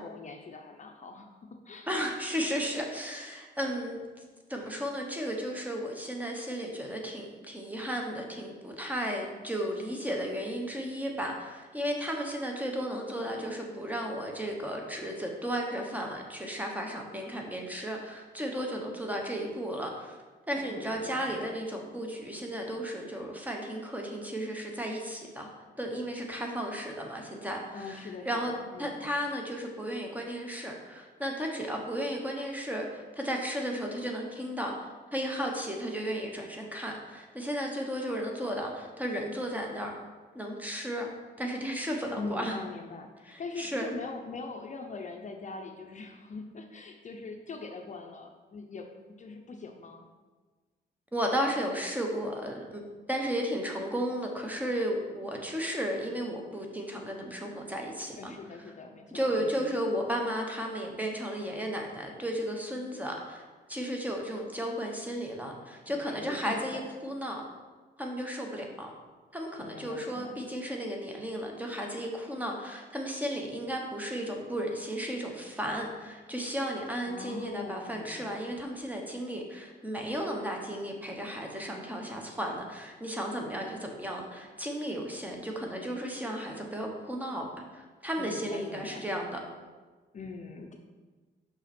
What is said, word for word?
我们延续的还蛮好。是是是，嗯，怎么说呢？这个就是我现在心里觉得挺挺遗憾的，挺不太就理解的原因之一吧。因为他们现在最多能做到就是不让我这个侄子端着饭碗去沙发上边看边吃，最多就能做到这一步了。但是你知道家里的那种布局，现在都是就是饭厅、客厅其实是在一起的，都因为是开放式的嘛，现在。嗯，是的，是的，然后他嗯。他呢就是不愿意关电视，那他只要不愿意关电视，他在吃的时候他就能听到，他一好奇他就愿意转身看。那现在最多就是能做到，他人坐在那儿能吃，但是电视不能关。明白明白，但是就是没是。有没有任何人在家里就是就是就给它关了，嗯也不就是不行吗？我倒是有试过，嗯，但是也挺成功的。可是我去试，因为我不经常跟他们生活在一起嘛，是的是的，没错。就就是我爸妈他们也变成了爷爷奶奶，对这个孙子啊，其实就有这种娇惯心理了。就可能这孩子一哭闹，他们就受不了，他们可能就是说毕竟是那个年龄了，就孩子一哭闹，他们心里应该不是一种不忍心，是一种烦，就希望你安安静静地把饭吃完。因为他们现在精力没有那么大精力陪着孩子上跳下窜的，你想怎么样就怎么样，精力有限，就可能就是说希望孩子不要哭闹吧，他们的明心里应该白明白。是这样的。嗯。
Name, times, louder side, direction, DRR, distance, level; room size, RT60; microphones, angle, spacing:
voice 1, 0.0-1.9 13.1-13.5 20.6-21.6 27.7-29.0 42.2-48.9 49.2-50.1 58.2-59.6 65.9-66.8 69.6-70.4 77.0-78.4 88.2-89.1 90.1-90.8, left 4 dB, 40° left, 3 dB, 0.6 m, -42 dB
voice 2, 1.9-4.0 4.5-20.2 20.5-25.5 25.8-28.5 28.8-39.9 40.3-41.1 41.4-42.6 43.3-43.9 51.1-52.8 53.1-58.3 59.1-63.4 63.7-67.4 68.0-68.9 69.3-87.4 87.7-89.4, equal, 10° right, 1 dB, 1.1 m, -34 dB
5.8 x 5.6 x 4.3 m, 1.3 s
cardioid pair, 110°, 18 cm